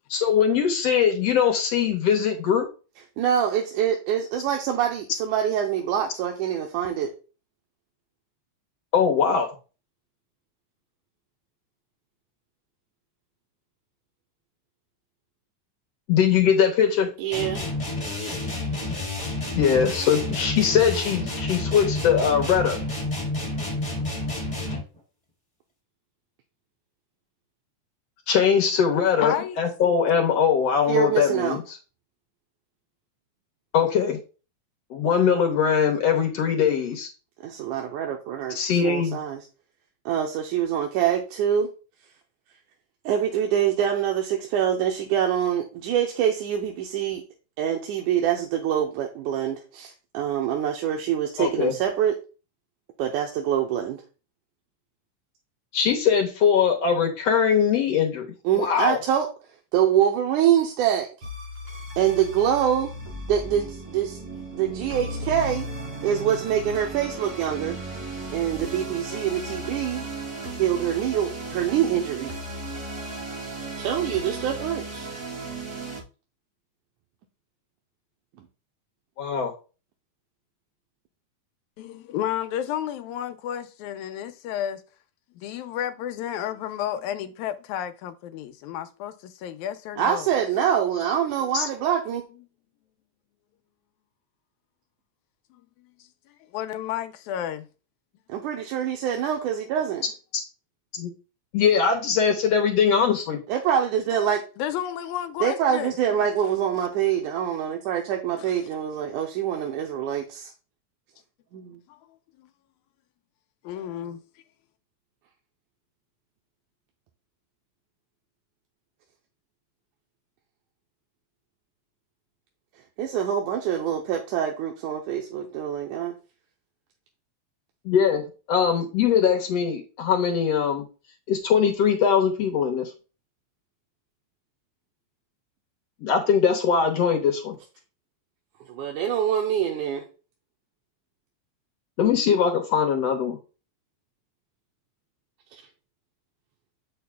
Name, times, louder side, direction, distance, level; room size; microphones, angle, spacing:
voice 1, 0.1-2.7 8.9-9.5 16.1-17.1 19.6-22.8 28.3-31.6 33.7-34.2 34.9-37.1 38.5-39.2 51.4-51.7 55.7-58.3 58.6-59.0 79.2-79.5 91.5-91.6 100.9-101.1 101.5-103.4 127.9-128.2 128.5-130.8 131.3-132.9 136.0-137.6 142.0-143.4, left 7 dB, 65° left, 1.9 m, -21 dB
voice 2, 3.2-7.1 17.2-17.6 18.7-18.9 30.9-31.6 37.4-39.4 40.1-41.7 43.1-47.2 47.6-52.1 53.0-54.0 58.4-59.3 59.7-61.1 62.0-62.9 63.3-64.2 64.5-65.7 66.0-67.7 68.3-70.1 70.5-72.3 73.8-75.1 90.0-92.2 98.3-100.1 103.5-104.4 105.4-110.5 111.5-111.8 123.0-126.1 138.7-140.0 145.5-145.6, right 9 dB, 85° right, 2.3 m, -25 dB
sound 1, 17.3-25.0, left 2 dB, 10° left, 3.4 m, -29 dB
voice 3, 29.2-29.6 29.8-30.1 81.8-84.8 85.4-90.3 95.5-95.9 96.5-97.7 104.6-105.9 108.4-108.5 111.9-112.2 113.6-114.2, left 10 dB, 85° left, 2.0 m, -32 dB
sound 2, 61.2-76.0, right 2 dB, 50° right, 3.0 m, -35 dB
8.6 x 6.6 x 2.3 m
omnidirectional pair, 3.5 m